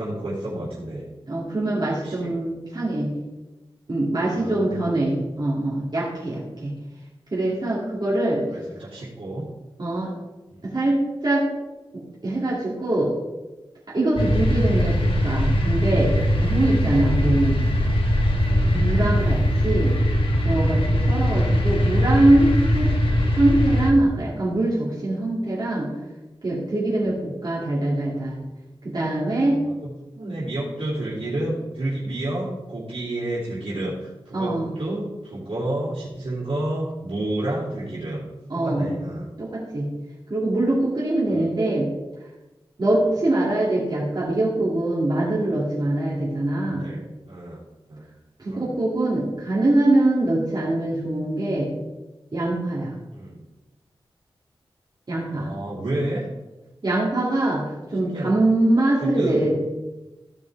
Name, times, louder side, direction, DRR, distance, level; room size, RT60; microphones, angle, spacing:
voice 1, 0.0-1.1 1.6-2.3 4.3-4.9 8.5-9.5 10.5-10.7 16.8-17.3 18.4-19.3 27.1-27.3 29.6-38.3 38.5-39.3 41.3-41.5 46.6-47.6 47.9-48.0 48.5-48.7 53.1-53.4 55.2-56.3 58.0-58.3 59.0-59.5, right 1 dB, 85° right, -10 dB, 3.1 m, -31 dB
voice 2, 1.3-3.1 3.9-6.7 7.3-8.4 9.8-10.1 10.6-11.5 11.9-13.2 13.9-17.5 18.6-19.4 19.6-19.9 20.4-22.9 23.3-25.9 26.4-28.4 28.8-29.6 34.3-34.7 38.5-38.9 39.4-39.9 40.3-41.9 42.8-46.8 48.4-51.7 52.3-52.9 55.1-55.5 56.8-59.5, right 1 dB, 45° right, -6 dB, 2.7 m, -23 dB
sound 1, 14.2-23.9, equal, 70° left, 1.5 m, -21 dB
15.5 x 5.4 x 3.5 m, 1.1 s
wide cardioid pair, 90°, 9 cm